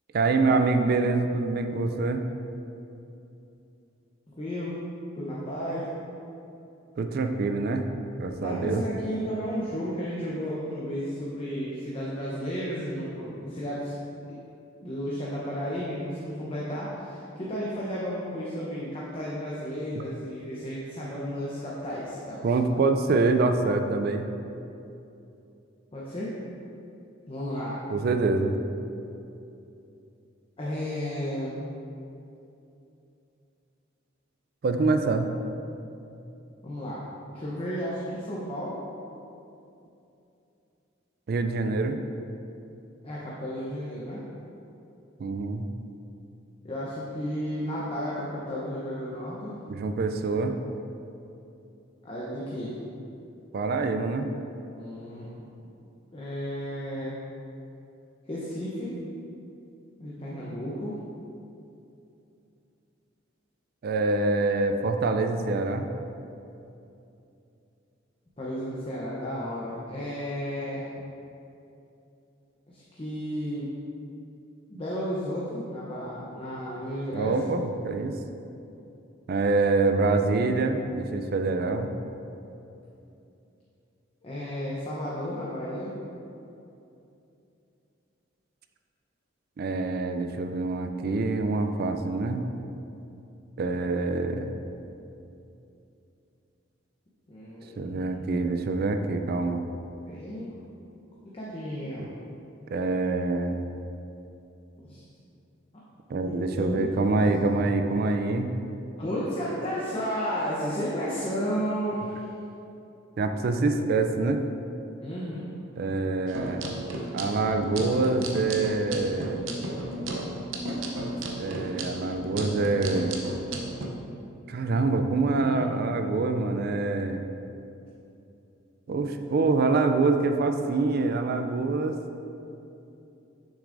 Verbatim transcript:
E aí, meu amigo, beleza? Tudo bem com você? Tudo tranquilo, né? Graças a Cara, isso Deus. aqui então é um jogo que a gente jogou a última vez sobre cidades brasileiras e não pro- cidades do estado da Paraíba e não conseguiu completar. Que tal a gente fazer agora um quiz sobre capitais brasileiras e ver se a gente sabe algumas das capitais também? Pronto, pode ser, dá certo também. Pode ser? Vamos lá. Com certeza. É, Pode começar. Vamos lá. Deixa eu ver, acho que São Paulo Rio de Janeiro. é a capital do Rio de Janeiro, né? Uhum. Eu acho que Natal é a capital do Rio Grande do Norte. João Pessoa. É de quê? Paraíba, né? Hum, é, Recife, de Pernambuco. É, Fortaleza, Ceará. Fortaleza do Ceará, da hora. É, acho que Belo Horizonte, na, Ba- na, no Minas Gerais. Opa, que é isso? É, Brasília, Distrito Federal. É, Salvador, na Bahia. É, deixa eu ver uma aqui, uma fácil, né? É, deixa eu ver Hum, aqui, deixa eu ver aqui, calma. bem complicadinho. É, é, deixa eu ver, calma aí, calma aí, calma aí. Muitas capitais fáceis, sem pressão. Já precisa se esquece, né? Uhum. É, Alagoas é, é. Alagoas é. Caramba, como é Alagoas, mano? É. Oxe, porra, Alagoas que é facinho. é Alagoas.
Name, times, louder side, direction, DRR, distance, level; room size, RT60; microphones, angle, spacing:
voice 1, 0.1-2.2 7.0-7.9 8.2-8.8 22.4-24.3 27.9-28.6 34.6-35.3 41.3-42.0 45.2-45.7 49.7-50.6 53.5-54.3 63.8-65.9 77.1-78.1 79.3-81.9 89.6-92.5 93.6-94.5 97.8-99.6 102.0-102.1 102.7-103.6 106.1-108.5 113.2-114.4 115.8-116.8 117.1-119.4 121.4-123.2 124.5-127.2 128.9-132.0, right 3 dB, 50° right, 6 dB, 0.3 m, -25 dB
voice 2, 4.4-4.8 5.2-5.9 8.4-13.9 14.3-14.4 14.8-22.4 25.9-26.3 27.3-27.8 30.6-31.6 36.6-37.0 37.3-38.7 43.0-44.2 46.6-49.5 52.0-52.7 54.7-55.4 56.1-57.2 58.3-59.0 60.0-60.9 68.4-70.9 72.7-73.7 74.7-77.3 84.2-85.9 97.3-98.2 100.0-100.6 101.3-102.1 104.8-105.0 106.2-107.1 109.0-112.3 115.0-115.5 125.4-125.7, equal, 30° left, -7 dB, 0.8 m, -33 dB
sound 1, 116.3-123.9, right 1 dB, 75° right, 0.7 m, -34 dB
6.8 x 6.2 x 2.6 m, 2.8 s
head